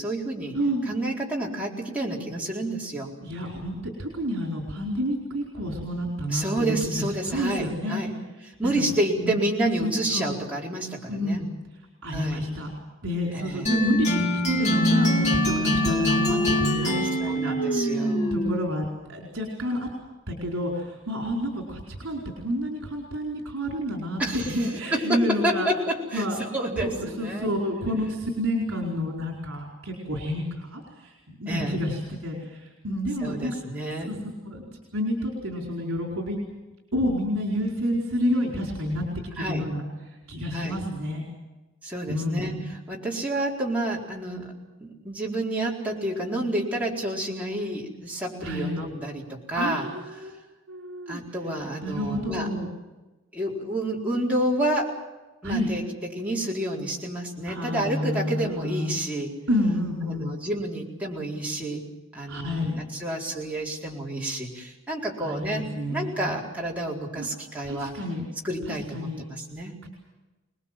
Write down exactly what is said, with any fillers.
そういうふうにうん。考え方が変わってきたような気がするんですよ。いや、ほんとに特にあのパンデミック以降そうなったなっていう、そうですそうです。そうではい、すよね。はい。無理しなんかて行ってみんなに移しちゃうとかありましたからね。うん、ありはい。ました。で、そうそう、ええ。で、無理に生きてるのが、もう一組の人が頑張ってくれないみそうたいななんですよ。ところは、あ、若干あったけど、まあ、あ、なんか価値観ってこんなに簡単に変わるんだなっていうのが、まあ、そうでこそうすね。そう、この数年間のなんか結構変化な気がええ。してて、うん、でもなんか、そうですね。そうそうそう、自分にとってのその喜びをみんな優先するように確かになってきてるはい。ような気がしはい。ますね。そうですね。うん。私はあと、まあ、あの、自分に合ったというか、飲んでいたら調子がいいサプリをはい。飲んだりとか、ああとはああ、なるほの、まあ、ど。ううん運動は、まあ、はい。定期的にするようにしてますね。ただ歩くだけでもいいああ。し、うんうんうん。あの、ジムに行ってもいいし、あの、はい。夏は水泳してもいいし、なんかこあ、いいでうね、すね。なんか体を動かま、す機会は確かに作りたいと思って確かに。ますね。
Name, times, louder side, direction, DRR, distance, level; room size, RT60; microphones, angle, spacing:
voice 1, 0.0-0.6 0.9-3.1 6.3-8.1 8.6-11.4 12.1-12.4 13.3-13.7 17.2-18.3 24.2-24.5 24.9-27.5 31.5-31.8 33.2-34.2 39.4-39.7 40.5-40.8 41.8-42.6 42.9-44.5 44.8-49.9 50.2-50.3 51.1-52.5 53.3-54.9 55.4-59.3 60.1-61.8 62.1-67.9 68.4-69.8, right 1 dB, 5° right, -4 dB, 4.3 m, -29 dB
voice 2, 0.5-0.9 3.2-8.0 8.7-8.8 9.2-9.4 9.8-10.3 11.1-11.5 12.0-12.7 13.0-17.6 18.3-19.9 20.3-25.7 26.1-26.4 26.8-33.5 34.1-34.2 34.4-36.4 36.9-39.0 39.4-41.2 42.1-42.6 48.4-48.8 49.6-50.3 50.7-51.2 51.8-52.7 55.4-55.7 57.5-59.0 59.5-60.3 62.3-62.8 65.2-66.3 67.2-67.3 67.6-68.2 68.7-69.2 69.8-69.9, equal, 70° right, -1 dB, 4.7 m, -29 dB
sound 1, 13.6-18.8, left 1 dB, 30° left, 3.0 m, -23 dB
26.0 x 20.5 x 7.6 m, 1.1 s
head